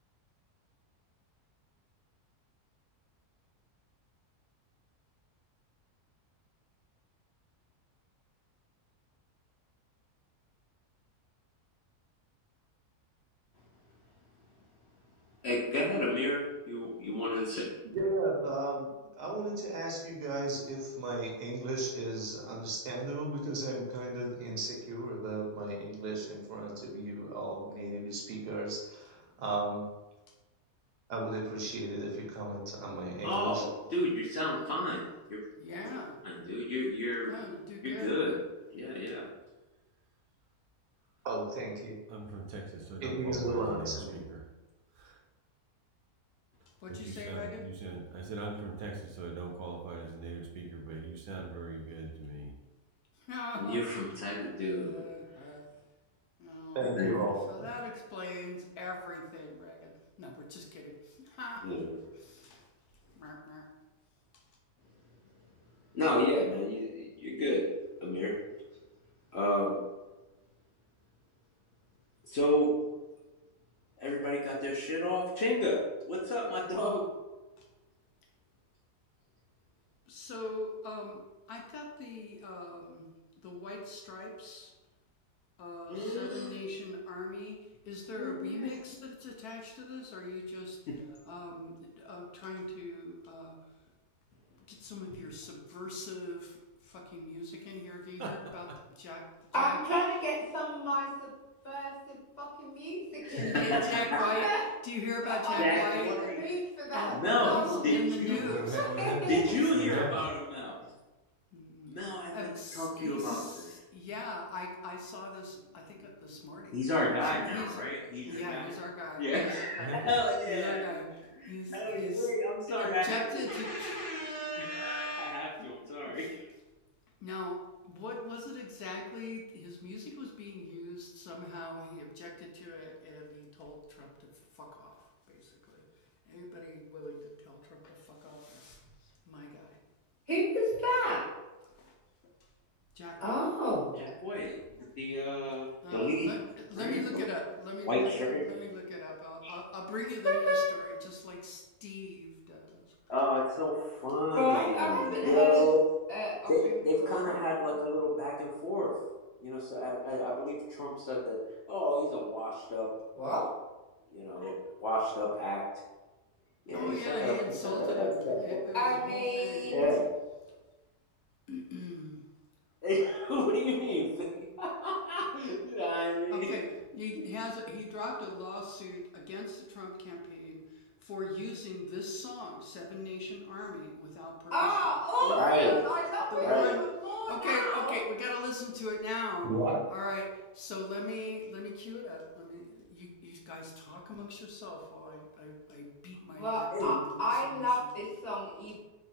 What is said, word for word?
Hey, go ahead, Amir. You you wanted to say? Yeah, yeah. Um, I wanted to ask you guys if my English is understandable because I'm kind of insecure about my English in front of you, all native speakers. Um, I would appreciate it if you comment on my English. Oh, dude, you sound fine. You're Yeah. fine, dude. You're you're Oh, you do you're good. good. Yeah, yeah. Oh, thank you. I'm from Texas, so It don't means a quote me as a lot native to me. speaker. What'd But you you say, sound, Megan? you sound, I said I'm from Texas, so I don't qualify as a native speaker, but you sound very good to me. You're from Texas, dude. Thank you Oh, all. so that explains everything, Reagan. No, we're just kidding. Yeah. No, yeah, man. You you're good, Amir. Um. So everybody got their shit off. Chinga, what's up, my dog? So, um, I got the, um, the White Stripes, uh, Seven Nation Army. Is there a remix that's attached to this? Or are you just, um, uh, trying to, uh, get some of your subversive fucking music in here? Have you heard about Jack? I'm trying to get some of my subversive fucking music in here. Jack White? Do you hear about Jack Jack White? White? For that. No, did in the you? News. Did you hear about him, Mel? Mel, I have to talk to you about this. Yeah, I, I saw this, I think this morning. He's our guy now, he's, right? He's yeah, guy. he's our guy. Yeah. Hell yeah. He's our guy. He's, Hell he's wait, I'm sorry. Objected to... I have to, I'm sorry. Now, what was it exactly? His music was being used somehow. He objected to it and he told Trump to fuck off, basically. Anybody willing to tell Trump to fuck off? My guy. Who was that? Jack White. Oh. Jack White. The, uh, the uh, lead. Let, let me look it up. Let me, White let, shirt. Let me look it up. I'll, I'll, I'll bring you the news story, just like Steve does. Oh, it's so funny. Right, I haven't you know, uh, they, they've kind of had like a little back and forth. You know, so I, I, I believe Trump said that, oh, he's a washed up, what? You know, washed up act. You know, oh, yeah, he insulted him. I mean, yeah. What do you mean? I mean? Okay, he has a, he dropped a lawsuit against the Trump campaign for using this song, Seven Nation Army, without permission. Ah, oh, right. right. Okay, okay, we gotta listen to it now. What? All right, so let me let me cue it up. Let me, you, you guys talk amongst yourself while I, I, I beat my. Well, I, I love this song.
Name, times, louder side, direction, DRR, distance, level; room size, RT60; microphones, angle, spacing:
voice 1, 15.4-16.4 16.7-17.6 33.2-35.4 36.2-37.3 37.8-38.4 38.7-39.3 53.5-55.1 57.0-57.2 61.6-61.9 65.9-67.6 68.0-68.3 69.3-69.8 72.2-72.7 74.0-75.8 76.1-77.0 85.9-86.5 88.1-88.8 90.9-91.0 103.2-104.4 105.6-106.4 107.1-108.5 109.3-110.8 111.9-113.7 116.0-116.1 116.5-118.8 119.2-120.8 121.4-126.5 144.0-144.6 145.0-146.3 146.8-147.2 147.8-148.4 149.4-149.6 153.1-155.8 156.5-158.9 159.4-161.4 161.7-162.9 164.1-164.5 164.8-165.6 166.7-168.6 169.7-170.0 172.8-174.2 174.6-176.6 177.1-177.3 185.2-185.8 186.4-186.9 196.7-197.0, left 1 dB, 55° left, -5 dB, 0.8 m, -31 dB
voice 2, 17.9-18.9 19.2-29.8 31.1-33.6 41.2-42.0 43.0-44.2 56.7-57.8 189.4-189.8, right 2 dB, 90° right, -1 dB, 1.4 m, -35 dB
voice 3, 35.6-36.2 37.3-38.1 46.8-47.6 53.3-53.8 54.5-55.6 56.4-56.9 57.5-59.9 60.2-60.9 61.3-61.6 62.2-62.6 63.2-63.6 80.1-81.2 81.5-83.0 83.4-84.7 85.6-87.6 87.8-90.8 91.3-93.6 94.7-96.6 96.9-98.6 99.0-99.2 99.6-99.8 103.3-104.5 104.8-106.1 106.9-107.2 107.4-108.8 109.5-109.6 111.5-111.9 112.3-113.6 113.9-116.8 117.3-117.8 118.2-119.9 120.5-121.2 121.5-122.3 122.8-124.0 125.6-125.7 126.0-126.1 127.2-134.1 134.6-134.9 135.4-135.8 136.3-138.8 139.3-139.7 141.8-141.9 143.0-143.4 145.8-152.9 166.7-169.7 171.5-172.2 176.3-176.7 177.0-180.6 181.0-184.7 186.3-186.8 187.3-189.5 189.9-197.0 197.5-197.6, left 2 dB, 75° left, 1 dB, 1.2 m, -40 dB
voice 4, 42.1-44.4 44.9-45.2 46.9-52.5 98.2-98.8 108.4-109.4 109.8-110.3 119.8-120.2, right 3 dB, 70° right, 1 dB, 1.0 m, -40 dB
voice 5, 99.5-101.3 101.6-103.7 104.1-104.6 105.2-107.2 107.4-107.9 108.7-109.4 140.3-141.3 143.2-144.0 150.2-151.0 154.3-155.6 156.1-157.4 163.2-163.5 168.7-169.9 184.5-188.0 196.4-198.8, equal, 30° left, -7 dB, 1.6 m, -32 dB
3.6 x 2.4 x 4.1 m, 1.1 s
omnidirectional pair, 1.7 m